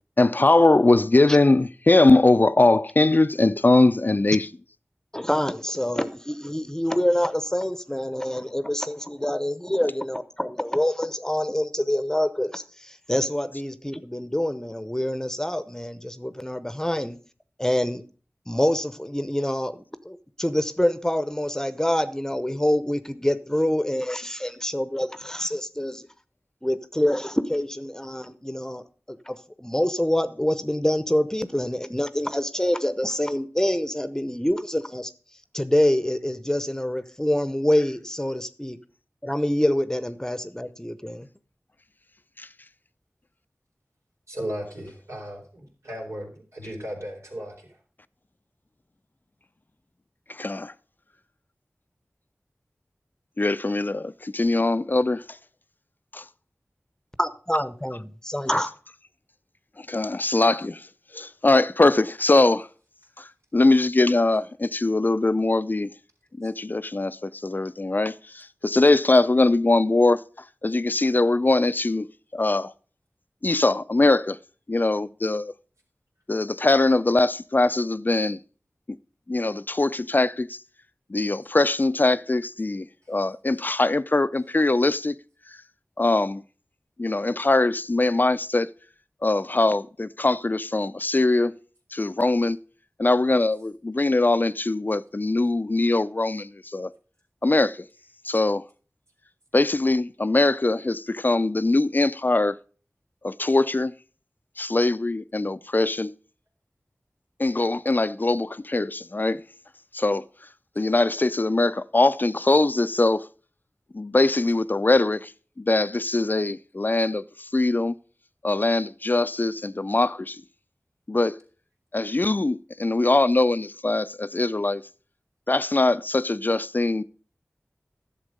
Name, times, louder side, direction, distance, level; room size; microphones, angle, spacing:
voice 1, 0.2-4.5 16.9-17.0 42.4-42.5 50.3-50.7 53.4-55.2 56.1-56.2 59.8-60.9 61.1-62.7 63.2-65.9 66.4-70.2 70.6-72.1 72.3-72.7 73.4-74.4 74.7-75.5 76.3-78.4 79.3-80.6 81.1-85.2 86.0-86.4 87.0-88.7 89.2-91.5 91.9-92.6 93.0-96.9 97.4-97.8 98.2-98.7 99.5-102.6 103.2-103.9 104.6-106.1 107.4-109.4 109.9-110.2 110.8-113.3 113.9-115.3 115.6-117.9 118.4-120.4 121.1-121.4 121.9-124.8 125.5-127.0, left 2 dB, 40° left, 0.4 m, -22 dB
voice 2, 5.1-17.2 17.6-18.0 18.5-26.1 26.6-28.8 29.1-35.1 35.5-38.8 39.2-41.3 57.2-58.7, left 1 dB, 10° left, 0.8 m, -26 dB
voice 3, 44.3-47.7 66.4-66.5, equal, 85° right, 4.2 m, -36 dB
11.5 x 7.2 x 5.3 m
wide cardioid pair, 50°, 5 cm